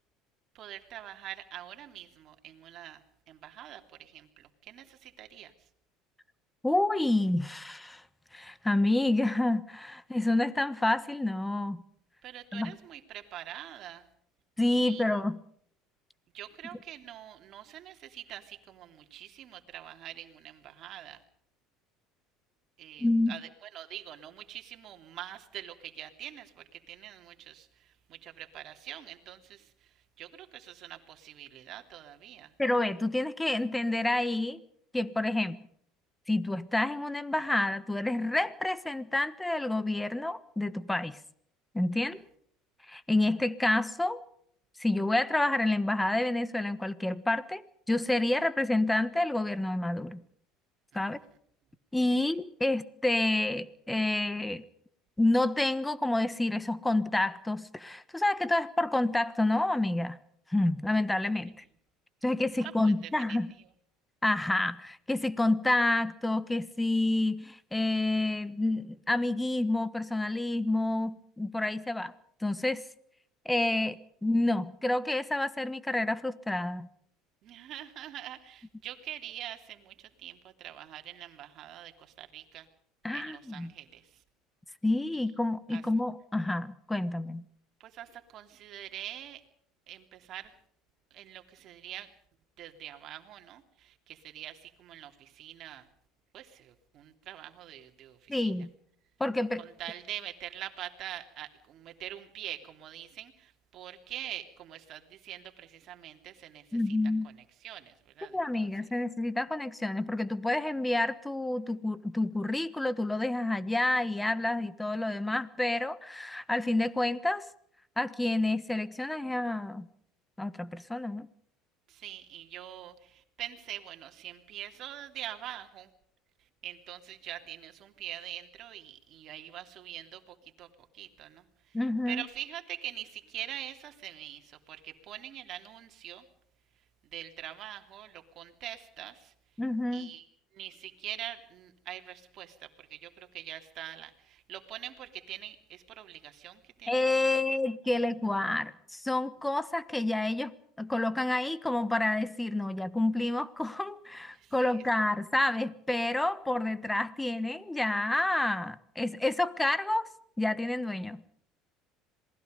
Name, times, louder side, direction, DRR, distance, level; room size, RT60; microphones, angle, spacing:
voice 1, 0.5-5.5 12.2-14.0 14.7-15.0 16.3-21.2 22.8-29.7 30.2-32.5 41.9-42.0 50.9-51.0 62.8-62.9 63.3-63.4 77.4-82.7 83.1-84.1 85.7-85.8 87.8-89.4 89.9-90.5 91.1-92.1 92.6-95.9 96.3-98.5 99.6-107.1 107.6-108.7 121.9-125.9 126.6-130.7 130.9-131.8 132.1-136.2 137.1-139.3 139.9-140.2 140.5-147.0 147.2-147.3 154.3-154.8, right 12 dB, 45° right, 5 dB, 3.1 m, -44 dB
voice 2, 6.6-8.0 8.3-11.8 12.5-12.7 14.6-15.4 23.0-23.4 32.6-34.6 34.9-35.6 36.3-41.2 41.7-42.2 42.9-44.2 44.8-50.2 50.9-51.2 51.9-54.6 55.2-60.2 60.5-61.6 62.2-63.5 64.2-72.1 72.4-72.8 73.4-76.9 83.0-83.7 84.8-87.4 98.3-98.7 99.2-99.6 106.7-107.3 108.3-117.4 118.0-119.9 120.4-121.3 131.7-132.2 139.6-140.1 146.9-160.1 160.4-161.3, left 2 dB, 5° left, 16 dB, 1.3 m, -29 dB
27.0 x 19.5 x 5.3 m, 0.66 s
cardioid pair, 130°, 0 cm